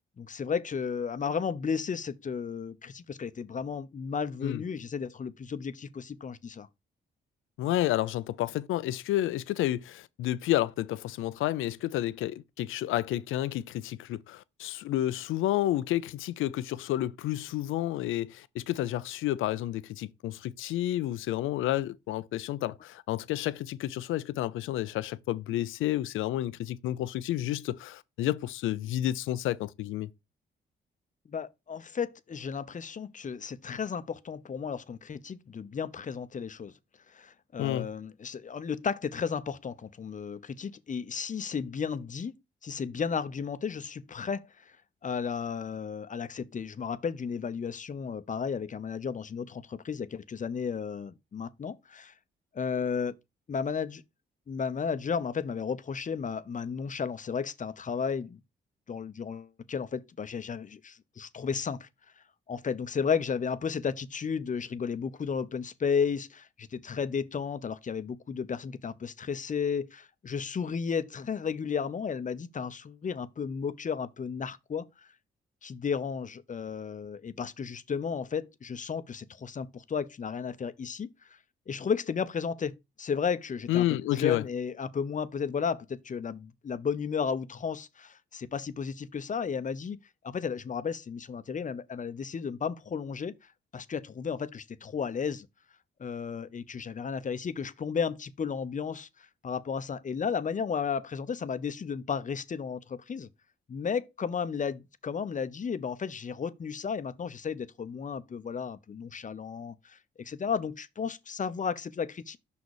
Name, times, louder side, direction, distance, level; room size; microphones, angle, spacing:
voice 1, 0.2-6.7 31.3-36.7 37.1-42.4 42.6-44.7 45.0-52.1 52.5-53.1 53.5-54.0 54.5-58.4 58.9-61.9 62.5-74.9 75.6-81.4 81.7-90.0 90.2-93.3 93.7-95.5 96.0-103.3 103.7-112.4, left 6 dB, 40° left, 0.7 m, -33 dB
voice 2, 7.6-30.1 37.6-37.9 83.7-84.4, left 14 dB, 85° left, 0.4 m, -30 dB
5.8 x 4.0 x 4.7 m
supercardioid pair, 60°, 20 cm